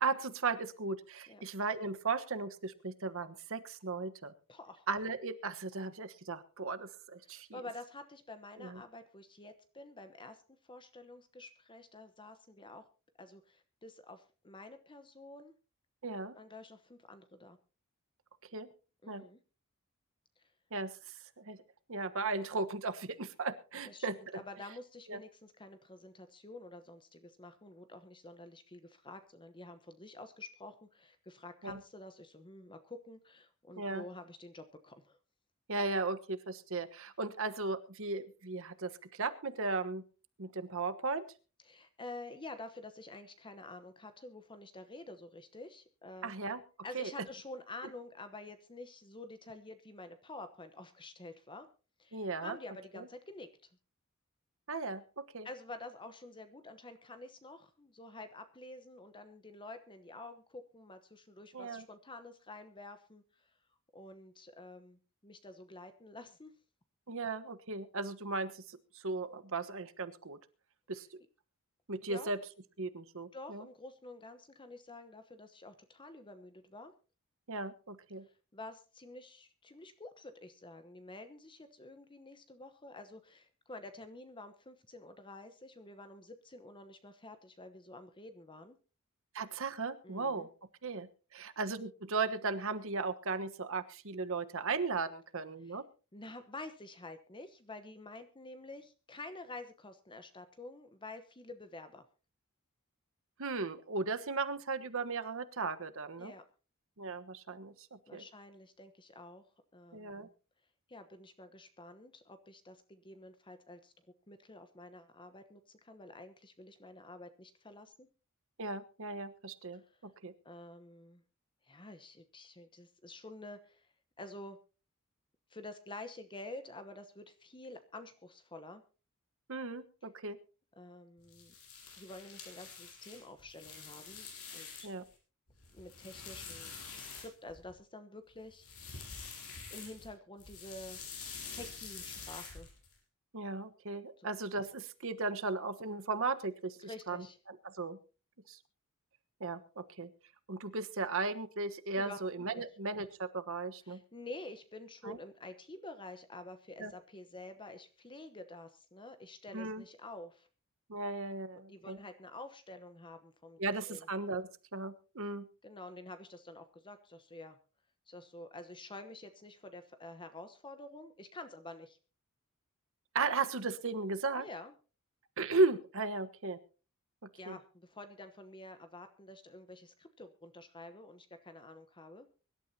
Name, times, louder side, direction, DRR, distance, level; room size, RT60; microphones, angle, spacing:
voice 1, 0.0-4.3 4.9-7.6 8.6-8.8 16.0-16.3 18.5-18.7 19.1-19.2 20.7-21.6 21.9-24.4 25.1-25.2 31.6-31.8 33.8-34.0 35.7-40.0 40.4-41.2 46.2-46.6 46.9-47.1 52.1-52.6 53.0-53.1 54.7-55.5 61.5-61.8 67.1-68.8 69.0-70.4 70.9-71.1 71.9-72.4 72.8-73.7 77.5-78.2 89.3-90.5 90.8-95.8 103.4-106.3 107.0-108.2 109.9-110.3 118.6-119.8 120.2-120.3 129.5-130.4 134.8-135.0 143.3-148.0 148.5-148.6 149.4-150.1 150.5-154.0 155.0-155.2 156.8-156.9 159.5-159.8 160.9-162.0 163.6-165.5 173.1-174.4 175.4-176.6 177.5-177.6, right 3 dB, 65° right, 11 dB, 1.3 m, -36 dB
voice 2, 4.5-4.9 7.2-10.4 10.7-12.8 13.2-15.5 16.3-17.6 19.0-19.4 20.4-20.5 23.8-35.2 41.6-46.3 46.8-51.7 52.0-53.5 55.4-63.5 63.9-66.5 72.1-72.3 73.3-76.9 78.2-88.8 90.0-90.5 91.4-91.5 95.6-95.8 96.1-102.0 106.2-106.4 108.1-109.4 109.7-110.3 110.9-118.1 119.7-120.0 120.4-121.2 121.6-123.9 124.2-124.6 125.5-128.8 130.8-131.5 131.9-134.3 134.5-134.9 135.7-138.7 139.7-141.0 141.5-142.7 144.2-144.3 146.8-147.4 152.0-152.2 152.5-152.6 153.8-160.5 161.7-163.6 163.9-164.1 165.6-167.6 168.1-172.0 174.4-174.7 177.4-182.3, left 2 dB, 25° left, 9 dB, 1.0 m, -49 dB
Ice Jel Pillow Smashing, 131.2-135.1 135.5-137.7 138.5-140.1 140.4-142.9, left 5 dB, 85° left, 7.2 m, -47 dB
24.0 x 12.0 x 2.8 m, 0.34 s
head